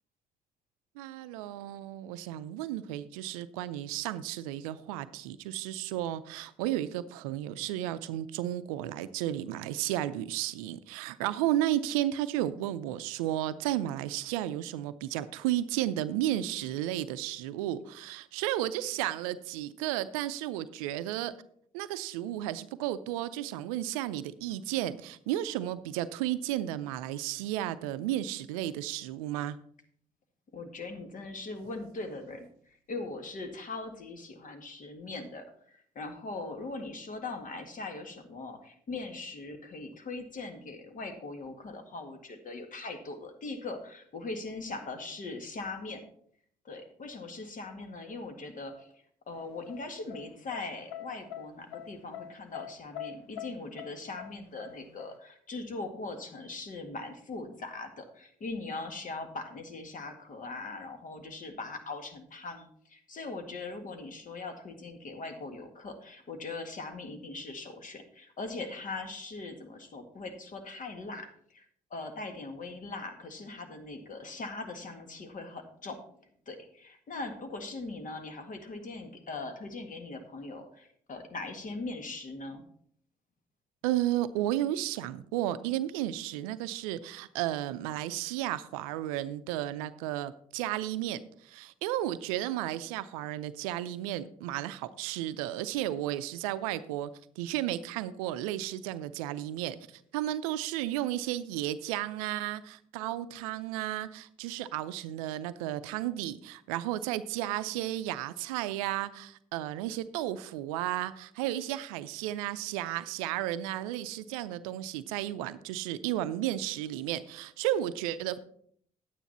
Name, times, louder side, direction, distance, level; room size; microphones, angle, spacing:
voice 1, 1.0-21.3 21.7-29.6 83.8-97.1 97.4-99.8 100.1-118.4, right 13 dB, 80° right, 0.5 m, -33 dB
voice 2, 30.5-46.0 46.6-48.9 49.3-76.0 76.5-82.6, left 3 dB, 50° left, 1.9 m, -40 dB
sound 1, 49.3-55.2, left 10 dB, 85° left, 0.5 m, -44 dB
10.0 x 9.2 x 4.2 m
hypercardioid pair, 50°, 18 cm